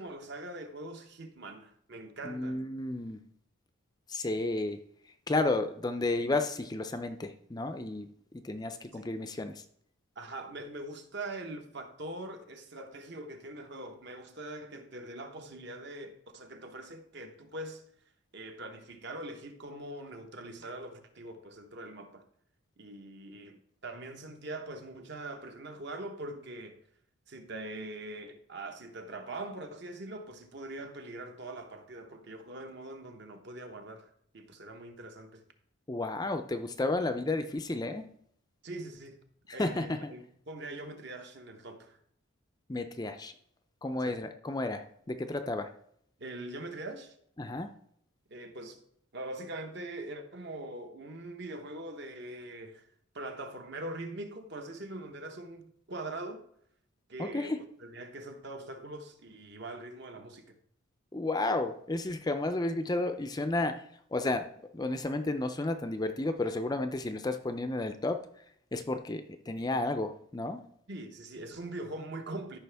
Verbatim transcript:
como la saga de juegos Hitman, me encanta. Mm, sí, claro, donde ibas sigilosamente, ¿no? Y, y tenías que cumplir misiones. Ajá, me, me gusta el factor estratégico que tiene el juego. Me gusta que te dé la posibilidad de, o sea, que te ofrece que tú puedes eh, planificar o elegir cómo neutralizar al objetivo, pues, dentro del mapa. Y también sentía, pues, mucha presión al jugarlo porque si te, ah, si te atrapaban, por así decirlo, pues sí podría peligrar toda la partida, porque yo jugaba en modo en donde no podía guardar y pues era muy interesante. Wow, te gustaba la vida difícil, ¿eh? Sí, sí, sí. Eh, ahí pondría yo Metridash en el top. Metriage. ¿Cómo Sí. era? ¿Cómo era? ¿De qué trataba? El Geometry Dash, Ajá. eh, pues ba- básicamente era como un videojuego de plataformero rítmico, por así decirlo, donde eras un cuadrado Ok. que pues, tenía que saltar obstáculos y iba al ritmo de la música. Wow, ese jamás lo había escuchado y suena, o sea, honestamente no suena tan divertido, pero seguramente si lo estás poniendo en el top es porque tenía algo, ¿no? Sí, sí, sí, es un videojuego muy complicado,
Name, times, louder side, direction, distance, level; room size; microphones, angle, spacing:
voice 1, 0.0-2.7 8.9-9.1 10.2-17.8 18.3-22.2 22.8-26.8 27.3-35.4 38.6-39.2 39.5-42.0 44.0-44.2 46.2-47.2 48.3-48.8 49.1-52.9 53.1-56.4 57.1-60.6 70.9-72.6, right 2 dB, 50° right, 1.0 m, -42 dB
voice 2, 2.2-3.2 4.1-4.8 5.3-8.1 8.4-9.6 35.9-38.1 39.5-40.1 42.7-43.3 43.8-45.7 47.4-47.7 57.2-57.6 61.1-63.8 64.1-64.5 64.7-68.3 68.7-70.6, left 2 dB, 20° left, 0.4 m, -32 dB
13.5 x 5.7 x 3.4 m
head